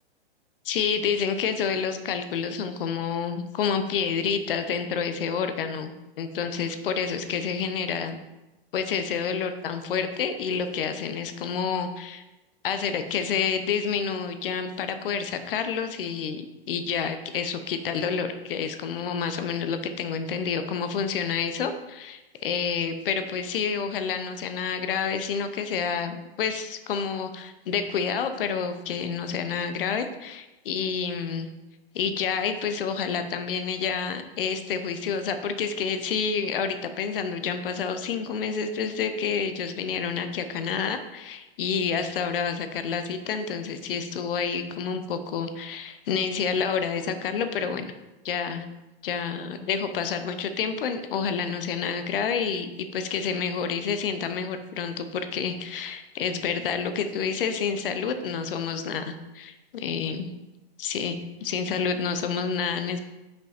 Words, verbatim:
Sí, dicen que eso de los cálculos son como, como piedritas dentro de ese órgano. Entonces, por eso es que se genera pues ese dolor tan fuerte y lo que hacen es como hacer que se disminuyan para poder sacarlos y, y ya eso quita el dolor, que es como más o menos lo que tengo entendido cómo funciona eso. Eh, pero pues sí, ojalá no sea nada grave, sino que sea pues como de cuidado, pero que no sea nada grave. Y, y ya, y pues ojalá también ella esté juiciosa, porque es que sí, ahorita pensando, ya han pasado cinco meses desde que ellos vinieron aquí a Canadá y hasta ahora va a sacar la cita, entonces sí estuvo ahí como un poco necia a la hora de sacarlo, pero bueno, ya, ya dejó pasar mucho tiempo, en- ojalá no sea nada grave y, y pues que se mejore y se sienta mejor pronto, porque es verdad lo que tú dices, sin salud no somos nada. Eh, sí, sin salud no somos nada.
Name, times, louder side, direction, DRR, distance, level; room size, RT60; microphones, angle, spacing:
voice 1, 0.6-5.9 6.2-8.2 8.7-12.2 12.6-31.5 31.9-47.9 48.2-48.6 49.0-60.3 60.8-63.0, left 6 dB, 60° left, 9 dB, 0.8 m, -29 dB
5.9 x 5.2 x 4.3 m, 1.0 s
hypercardioid pair, 135°, 31 cm